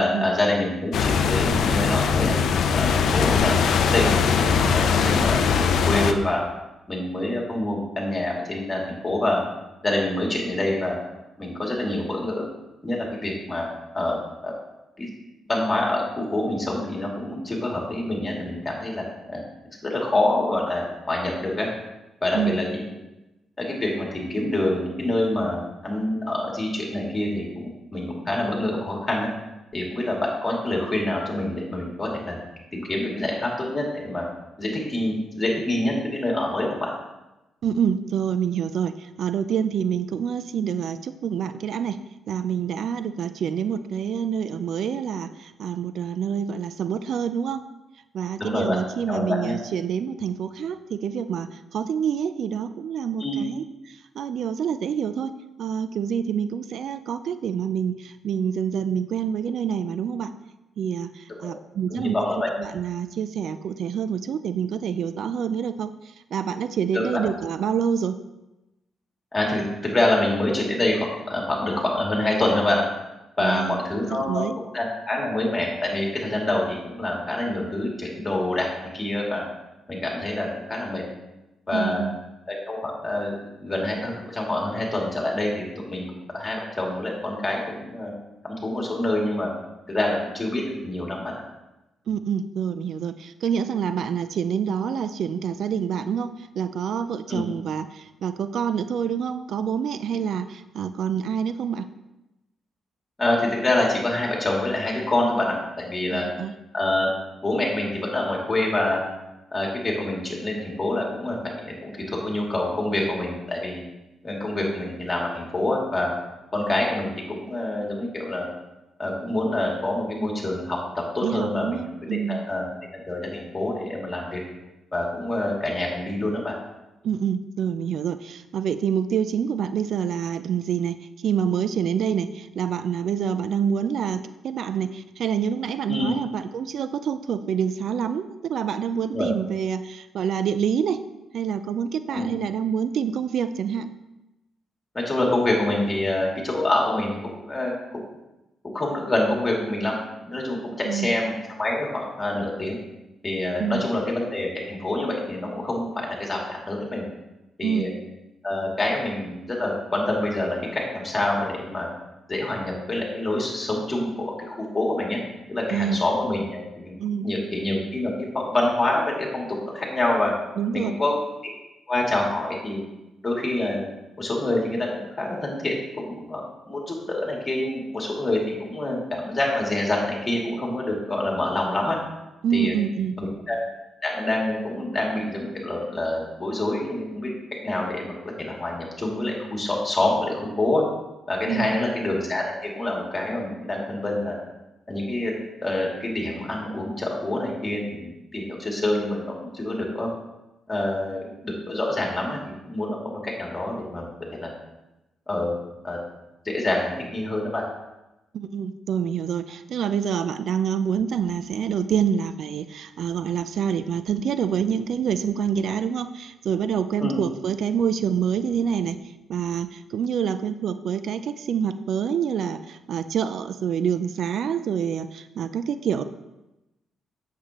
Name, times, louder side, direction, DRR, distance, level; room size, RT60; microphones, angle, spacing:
voice 1, 0.0-2.4 2.6-3.5 3.8-6.4 6.9-9.4 9.8-11.0 11.4-12.5 12.8-13.7 13.9-14.2 14.4-14.5 15.0-15.1 15.5-19.4 19.8-21.7 22.2-22.8 23.6-29.3 29.7-32.4 32.7-34.2 34.6-36.9 48.4-48.8 49.1-49.6 53.2-53.4 61.4-61.5 61.9-62.5 66.9-67.0 69.3-72.8 73.4-74.4 74.7-79.4 79.9-81.0 81.7-82.0 82.5-86.1 86.3-88.1 88.4-89.5 89.9-91.4 97.3-97.4 103.2-106.3 106.7-107.1 107.4-109.0 109.5-113.8 114.2-116.1 116.5-118.5 119.0-121.8 122.1-122.6 122.9-124.4 124.9-126.5 135.9-136.1 139.1-139.3 142.1-142.3 144.9-148.0 148.6-150.0 150.2-152.8 153.2-157.0 157.6-157.9 158.4-161.9 162.3-165.2 165.5-170.3 170.7-171.2 171.9-172.8 173.2-173.8 174.2-176.4 176.7-182.0 182.5-182.7 183.2-183.6 184.0-187.3 187.6-190.8 191.3-194.4 194.9-195.3 195.6-200.1 200.7-204.1 204.4-204.5 205.3-205.5 205.8-206.0 206.4-207.6 217.0-217.2, left 1 dB, 25° left, -2 dB, 2.6 m, -26 dB
sound 1, 0.9-6.1, left 6 dB, 75° left, 0.5 m, -21 dB
voice 2, 37.6-42.0 42.3-47.6 48.1-55.3 55.6-60.3 60.8-62.1 62.6-65.9 66.3-68.2 73.4-73.8 74.1-74.5 81.7-82.2 92.1-101.9 106.1-106.5 121.2-122.5 127.0-131.0 131.2-141.0 141.3-143.9 150.8-151.1 153.6-153.9 157.6-157.9 165.7-166.0 167.0-167.3 170.6-171.0 182.4-183.1 191.5-191.7 208.3-219.0 219.3-226.0, right 8 dB, 70° right, 12 dB, 0.4 m, -27 dB
8.4 x 7.3 x 3.0 m, 0.98 s
cardioid pair, 75°, 0 cm